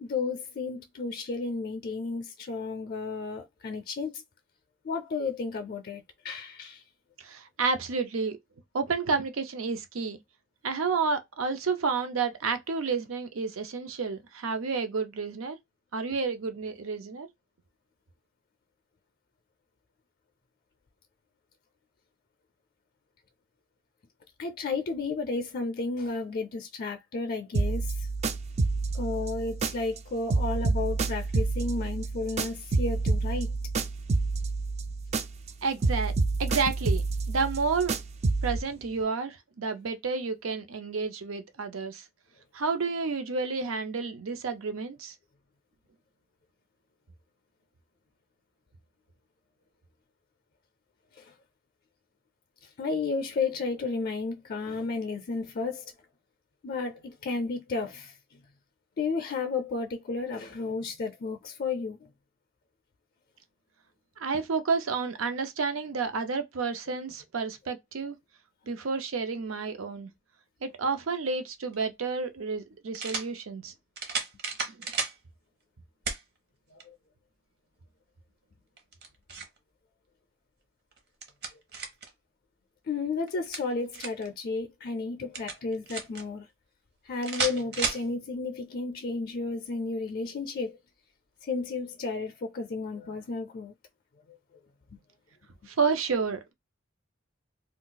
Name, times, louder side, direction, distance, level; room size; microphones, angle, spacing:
voice 1, 0.0-4.2 4.8-6.8 24.4-28.1 28.9-33.5 51.2-51.3 52.8-55.9 56.6-58.4 59.0-62.1 76.7-76.8 82.9-86.5 87.1-90.8 91.4-93.7 94.9-95.0, left 4 dB, 50° left, 0.4 m, -33 dB
voice 2, 7.2-8.4 8.7-10.2 10.6-15.6 15.9-17.3 35.6-36.1 36.4-38.0 38.4-42.0 42.5-45.1 64.2-68.2 68.7-70.1 70.6-73.7 74.8-74.9 95.7-96.5, right 4 dB, 85° right, 0.6 m, -30 dB
sound 1, 27.5-30.0 30.3-35.5 35.8-38.6, right 3 dB, 35° right, 0.3 m, -29 dB
sound 2, 71.7-71.8 72.9-73.3 74.0-75.2 76.1-76.2 76.8-76.9 78.8-79.6 80.9-82.1 83.3-84.3 85.3-86.2 87.2-88.1, right 5 dB, 55° right, 0.8 m, -33 dB
2.3 x 2.3 x 3.8 m
head